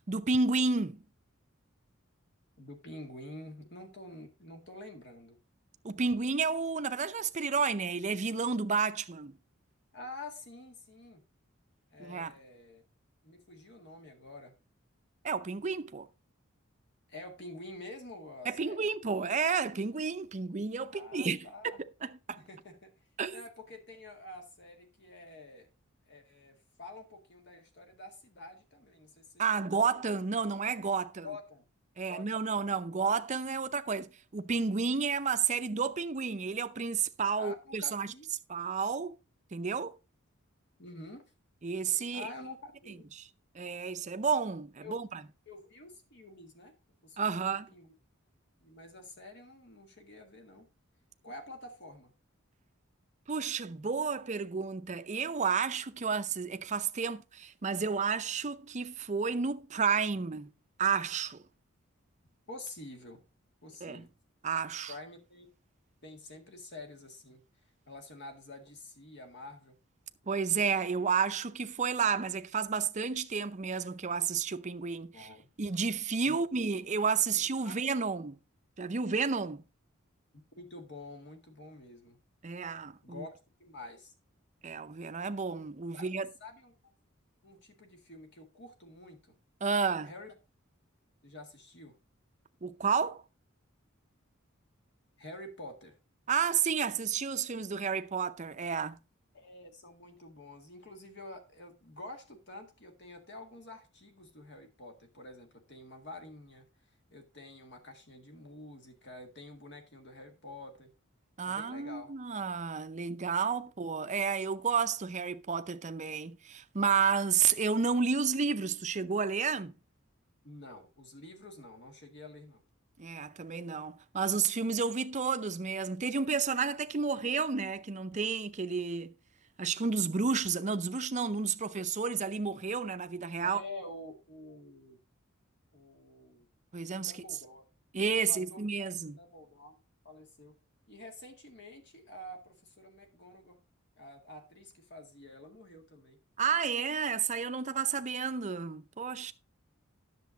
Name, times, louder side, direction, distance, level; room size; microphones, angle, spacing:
voice 1, 0.1-1.0 5.8-9.4 12.0-12.3 15.2-16.1 18.5-21.5 22.0-22.4 23.2-23.4 29.4-31.3 32.0-38.1 38.5-39.2 39.5-39.9 41.6-42.3 43.2-43.3 43.5-45.2 47.2-47.7 53.3-60.5 60.8-61.4 63.8-64.0 64.4-64.9 70.3-75.3 75.6-78.4 78.8-79.6 82.4-83.3 84.6-86.3 89.6-90.1 92.6-93.2 96.3-99.0 111.4-119.7 123.0-129.1 129.6-133.6 136.7-137.1 137.9-139.2 146.4-149.3, right 5 dB, 35° right, 0.6 m, -31 dB
voice 2, 2.6-5.4 9.9-11.2 11.9-12.8 13.2-14.5 17.1-18.9 20.9-21.8 22.3-22.9 23.3-25.7 26.1-29.9 31.2-31.6 32.1-32.4 37.4-38.3 40.8-41.3 42.1-43.0 44.8-45.0 45.5-46.7 47.0-47.9 48.6-50.7 51.2-52.1 62.5-63.2 63.6-64.1 64.9-65.5 66.0-67.4 67.9-69.8 75.1-75.5 76.3-76.4 77.3-77.8 80.6-82.2 83.0-83.3 83.6-84.1 85.9-86.1 86.4-86.7 87.4-89.2 90.0-90.3 91.2-92.0 95.2-96.0 99.3-106.7 107.1-110.9 111.4-112.1 120.4-122.6 133.4-135.0 135.7-136.5 137.0-137.6 138.2-138.6 139.2-139.8 140.0-140.5 140.9-143.6 144.0-146.2, left 2 dB, 55° left, 2.0 m, -48 dB
10.5 x 6.8 x 4.0 m
head